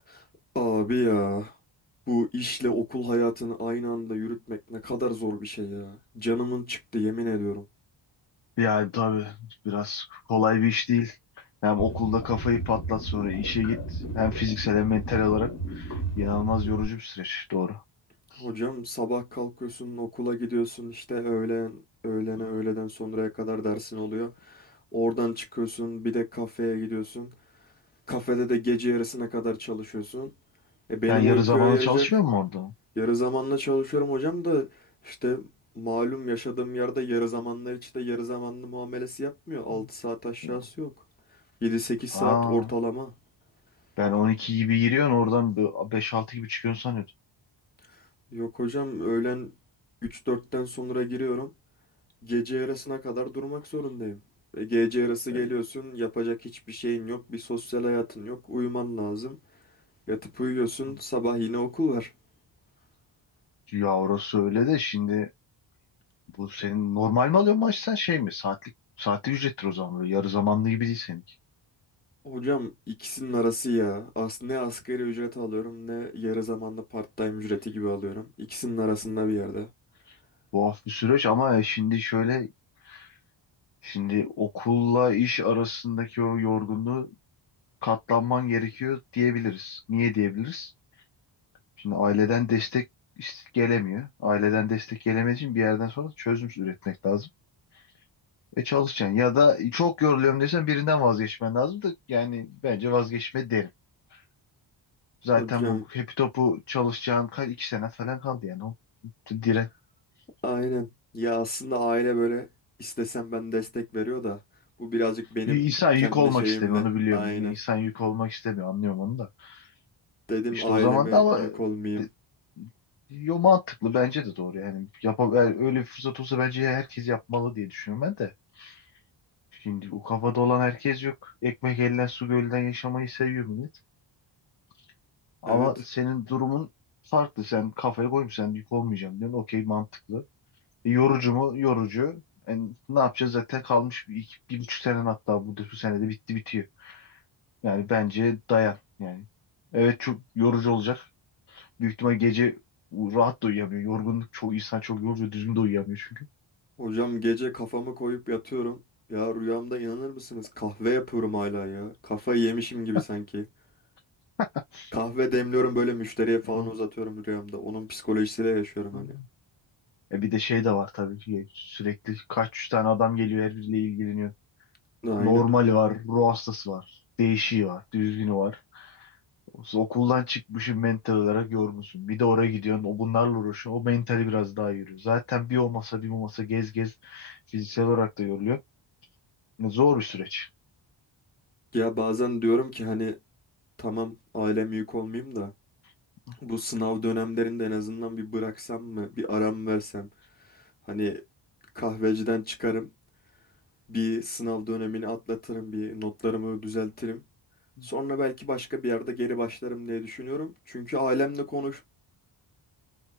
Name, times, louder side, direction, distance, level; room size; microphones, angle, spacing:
voice 1, 0.5-1.5 2.1-7.6 18.4-27.3 28.1-30.3 30.9-32.1 33.0-34.7 35.0-35.5 35.7-40.9 41.6-43.1 48.3-49.5 50.0-51.5 52.2-54.2 54.5-59.4 60.1-62.1 72.2-79.7 105.4-105.8 110.4-112.5 112.8-114.4 114.8-115.6 116.0-116.9 117.1-117.5 120.3-122.1 135.5-135.7 156.8-158.8 159.1-163.4 164.9-169.1 175.0-175.4 191.7-193.2 193.8-195.5 196.4-200.1 200.5-201.2 201.7-202.9 203.9-207.2 207.8-211.8, left 1 dB, 20° left, 1.1 m, -29 dB
voice 2, 8.6-9.3 9.6-11.2 11.6-17.8 18.3-18.5 31.1-32.7 39.7-39.9 40.4-40.6 42.1-42.7 44.0-47.0 55.3-55.4 63.7-65.3 66.4-68.7 69.0-71.2 80.5-82.5 82.8-83.1 83.8-87.1 87.8-90.7 91.8-92.8 93.2-97.3 98.6-103.7 104.1-104.2 105.2-108.7 109.3-109.7 115.5-119.7 120.5-121.6 122.0-122.1 122.6-122.7 123.1-128.8 129.6-133.7 135.4-136.7 137.1-140.2 140.8-142.2 142.5-147.1 147.6-149.2 149.7-151.0 151.5-152.6 152.9-156.3 164.7-164.9 166.5-166.7 168.9-169.2 170.1-174.3 175.2-179.1 179.6-188.6 189.6-190.5 207.8-207.9, left 7 dB, 65° left, 0.8 m, -26 dB
sound 1, 11.8-16.8, right 3 dB, 35° left, 1.4 m, -33 dB
4.5 x 2.4 x 2.5 m
wide cardioid pair, 175°, 47 cm